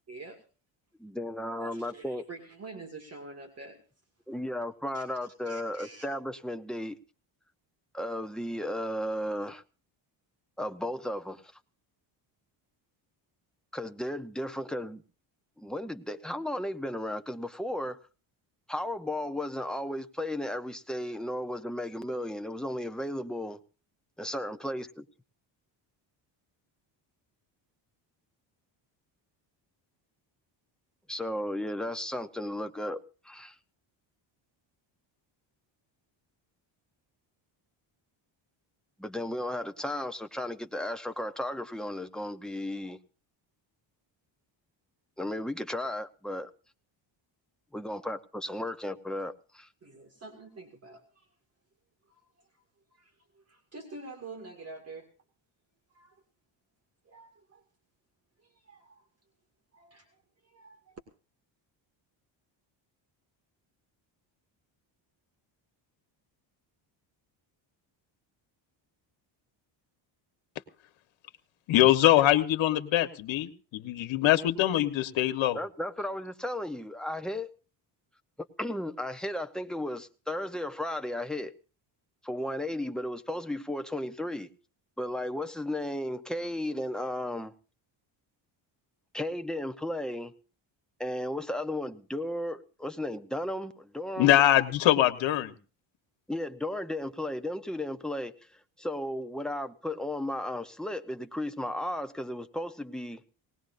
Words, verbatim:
Yep. Then um, I think freaking when is it showing up at? Yeah, I'll find out the establishment date of the uh of both of them, because they're different. Because when did they? How long they been around? Because before, Powerball wasn't always played in every state, nor was the Mega Million. It was only available in certain places. So yeah, that's something to look up. But then we don't have the time, so trying to get the astrocartography on is going to be. I mean, we could try it, but we're going to have to put some work in for that. Yeah, something to think about. Just do that little nugget out there. Yo, Zoe, how you did on the bets, B? Did you, did you mess with them or you just stayed low? That, that's what I was just telling you. I hit, I hit, I think it was Thursday or Friday, I hit for one eighty, but it was supposed to be four twenty-three. But like, what's his name? Cade and, um, Cade didn't play. And what's the other one? Dur, what's his name? Dunham? Durham? Nah, you talk about Duran. Yeah, Duran didn't play. Them two didn't play. So what I put on my um, slip, it decreased my odds because it was supposed to be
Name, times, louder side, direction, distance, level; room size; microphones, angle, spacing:
voice 1, 0.1-0.4 1.6-3.8 4.3-4.4 4.9-5.1 5.4-6.1 48.0-48.1 49.8-51.3 52.0-52.6 52.9-55.1 55.9-56.2 57.1-57.6 58.4-59.0 59.7-61.0, right 3 dB, 30° right, 2.1 m, -47 dB
voice 2, 1.0-2.2 4.3-7.0 7.9-9.6 10.6-11.4 13.7-15.0 15.6-18.0 18.7-23.6 24.2-25.0 31.1-33.6 39.0-43.0 45.2-46.5 47.7-49.7 75.5-77.5 78.4-81.5 82.2-84.5 85.0-87.5 89.1-90.3 91.0-94.3 96.3-98.3 98.8-103.2, left 1 dB, ahead, 0.8 m, -34 dB
voice 3, 71.7-75.6 94.2-95.5, left 13 dB, 75° left, 1.4 m, -23 dB
19.5 x 19.0 x 2.6 m
cardioid pair, 120°, 47 cm